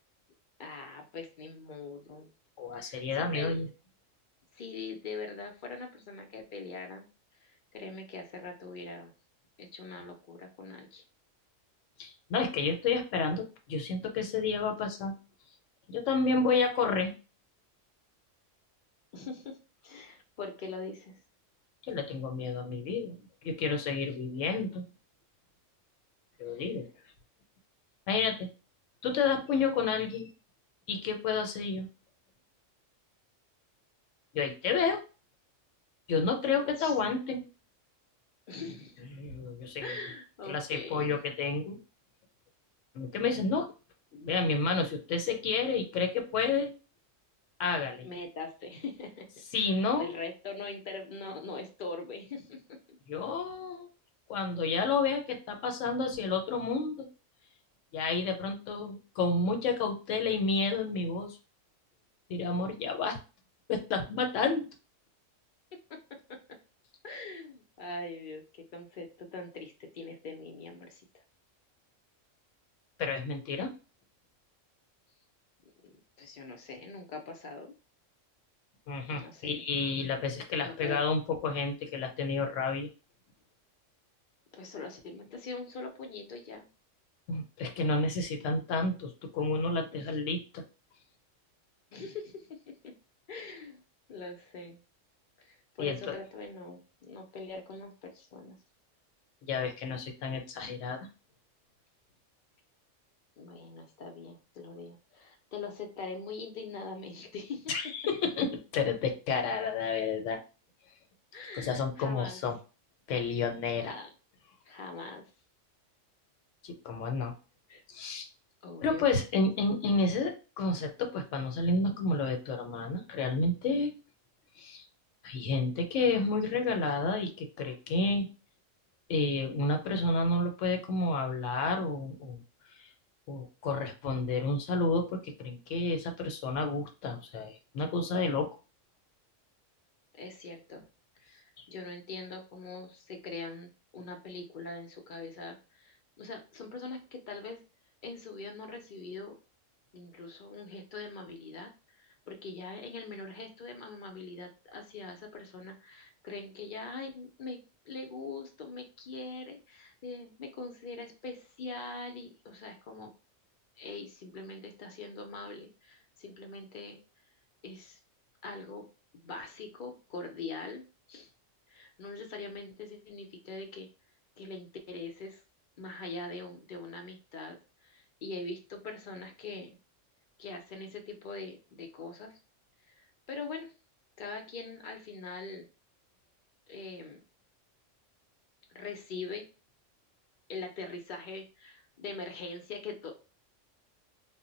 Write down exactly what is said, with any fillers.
Ah, pues ni modo. O a serie de amigos. Siempre, si de verdad fuera una persona que peleara, créeme que hace rato hubiera hecho una locura con alguien. No, es que yo estoy esperando, yo siento que ese día va a pasar. Yo también voy a correr. ¿Por qué lo dices? Yo le tengo miedo a mi vida. Yo quiero seguir viviendo. Pero digo, imagínate, tú te das puño con alguien y ¿qué puedo hacer yo? Yo ahí te veo. Yo no creo que te aguante. Yo sé qué clase de pollo que tengo. ¿Qué me dicen? No, vea mi hermano, si usted se quiere y cree que puede, hágale. Métase. Si no, el resto no, inter, no, no estorbe. Yo, cuando ya lo vea que está pasando hacia el otro mundo, ya ahí de pronto, con mucha cautela y miedo en mi voz, diré, amor, ya basta, me estás matando. Ay, Dios, qué concepto tan triste tienes de mí, mi amorcito. ¿Pero es mentira? Pues yo no sé, nunca ha pasado. Uh-huh. No sé. y, y las veces que le has pegado a un poco a gente, que le has tenido rabia. Pues solo simplemente ha sido un solo puñito y ya. Es que no necesitan tantos, tú con uno las dejas listas. Lo sé. Por y eso entonces, trato de no, no pelear con las personas. Ya ves que no soy tan exagerada. Bueno, está bien, Gloria. Te lo aceptaré muy indignadamente. Pero descarada, la verdad. Las cosas son como jamás. Son. Peleonera. Jamás. Sí, cómo no. Obvio. Pero pues, en, en, en ese concepto, pues para no salirnos como lo de tu hermana, realmente hay gente que es muy regalada y que cree que eh, una persona no lo puede como hablar o, o, o corresponder un saludo porque creen que esa persona gusta. O sea, es una cosa de loco. Es cierto. Yo no entiendo cómo se crean una película en su cabeza. O sea, son personas que tal vez en su vida no han recibido incluso un gesto de amabilidad, porque ya en el menor gesto de amabilidad hacia esa persona creen que ya ay, me, le gusto, me quiere, eh, me considera especial y, o sea, es como, hey, simplemente está siendo amable, simplemente es algo básico, cordial. No necesariamente significa de que, que le intereses más allá de, un, de una amistad. Y he visto personas que, que hacen ese tipo de, de cosas. Pero bueno, cada quien al final eh, recibe el aterrizaje de emergencia que, to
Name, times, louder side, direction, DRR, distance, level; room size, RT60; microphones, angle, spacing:
voice 1, 0.6-2.3 2.8-3.6 4.5-7.1 7.4-9.1 9.6-11.0 19.1-19.6 19.8-21.2 26.5-26.6 36.4-37.0 38.5-39.1 39.8-41.2 48.0-49.3 49.9-52.8 65.9-66.6 67.0-71.2 75.8-77.7 79.1-79.6 80.6-81.0 84.5-86.7 89.9-90.1 91.9-92.9 93.3-93.8 94.1-94.8 95.4-98.6 103.4-107.7 111.3-112.4 113.8-114.1 114.7-115.2 117.7-117.8 118.6-119.1 140.1-140.8 141.2-147.6 148.0-149.4 149.9-151.7 152.0-157.6 157.9-163.1 163.8-167.0 167.6-168.0 168.4-168.9 169.2-171.3 171.7-173.9 174.4-175.4 175.8-179.7 180.4-182.4 182.9-183.7 184.2-185.7 186.7-187.2 188.7-189.5 190.5-193.1, left 3 dB, 60° left, 3 dB, 0.5 m, -43 dB
voice 2, 2.6-3.7 12.0-15.1 15.9-17.1 21.8-24.8 26.4-26.9 28.1-28.5 29.0-30.3 30.9-31.9 34.3-35.0 36.1-37.5 39.1-40.0 40.5-41.8 42.9-43.7 44.1-46.7 47.6-48.1 49.5-50.2 53.1-53.9 54.3-57.1 57.9-61.4 62.3-63.2 63.7-64.7 73.0-73.7 78.9-82.9 87.3-90.6 95.8-96.1 99.4-101.1 107.7-110.4 111.5-112.6 113.1-113.9 116.6-117.3 117.9-118.3 118.8-123.9 124.6-124.8 125.2-128.3 129.1-132.4 132.8-132.9 133.3-138.5 141.6-141.7, left 4 dB, 80° left, 5 dB, 0.9 m, -30 dB
2.1 x 2.0 x 3.8 m, 0.33 s
omnidirectional pair, 1.3 m